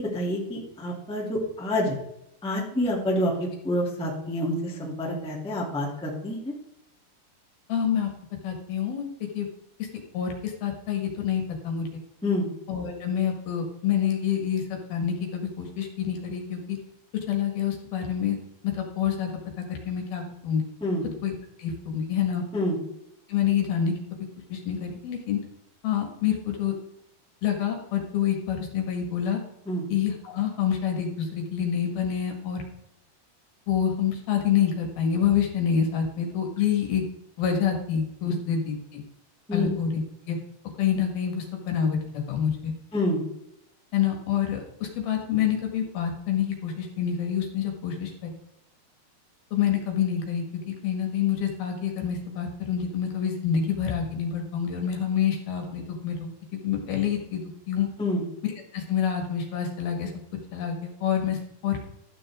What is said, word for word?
बताइए कि आपका जो आज आज भी आपका जो आपके पूर्व साथी हैं, उनसे संपर्क रहता है, आप बात करती हैं? अ, मैं आपको बताती हूँ, देखिए किसी और के साथ का ये तो नहीं पता मुझे हुँ, और मैं अब मैंने ये ये सब जानने की कभी कोशिश भी नहीं करी क्योंकि जो चला गया उसके बारे में मतलब और ज़्यादा पता करके मैं क्या करूँगी? हुँ, खुद को ही तकलीफ़ दूँगी, है ना? हुँ, कि मैंने ये जानने की कभी कोशिश नहीं करी लेकिन हाँ, मेरे को जो लगा और जो एक बार उसने वही बोला हुँ, कि हाँ, हम शायद एक-दूसरे के लिए नहीं बने हैं और वो हम शादी नहीं कर पाएँगे, भविष्य नहीं है साथ में, तो यही एक वजह थी जो उसने दी थी, हुँ, अलग होने के लिए और कहीं न कहीं वो सब बनावटी लगा मुझे, हुँ, है ना? और उसके बाद मैंने कभी बात करने की कोशिश भी नहीं करी, उसने जब कोशिश करी, तो मैंने कभी नहीं करी क्योंकि कहीं न कहीं मुझे था कि अगर मैं इससे बात करूँगी तो मैं कभी ज़िंदगी भर आगे नहीं बढ़ पाऊँगी और मैं हमेशा अपने दुःख में रहूँगी क्योंकि मैं पहले ही इतनी दुखी हूँ, हुँ, मेरे अंदर से मेरा आत्मविश्वास चला गया, सब कुछ चला गया और मैं और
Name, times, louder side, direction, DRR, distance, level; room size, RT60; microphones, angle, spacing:
voice 1, 0.0-1.9 2.4-6.5 12.2-12.5 20.8-21.0 22.5-22.8 29.7-29.8 39.5-39.7 42.9-43.2 58.0-58.2, left 1 dB, ahead, -4 dB, 2.0 m, -27 dB
voice 2, 7.7-8.1 8.4-9.1 9.3-9.5 10.1-12.0 12.7-16.8 17.3-18.4 18.6-20.7 21.2-22.4 23.3-23.9 24.5-25.4 25.8-26.7 27.4-29.4 29.9-32.6 33.7-37.0 37.4-39.0 39.5-40.4 40.8-42.0 42.3-42.7 43.9-48.4 49.5-56.3 56.6-57.9 58.7-60.1 60.5-61.8, left 8 dB, 65° left, 2 dB, 3.5 m, -27 dB
12.5 x 9.3 x 3.7 m, 0.82 s
omnidirectional pair, 4.7 m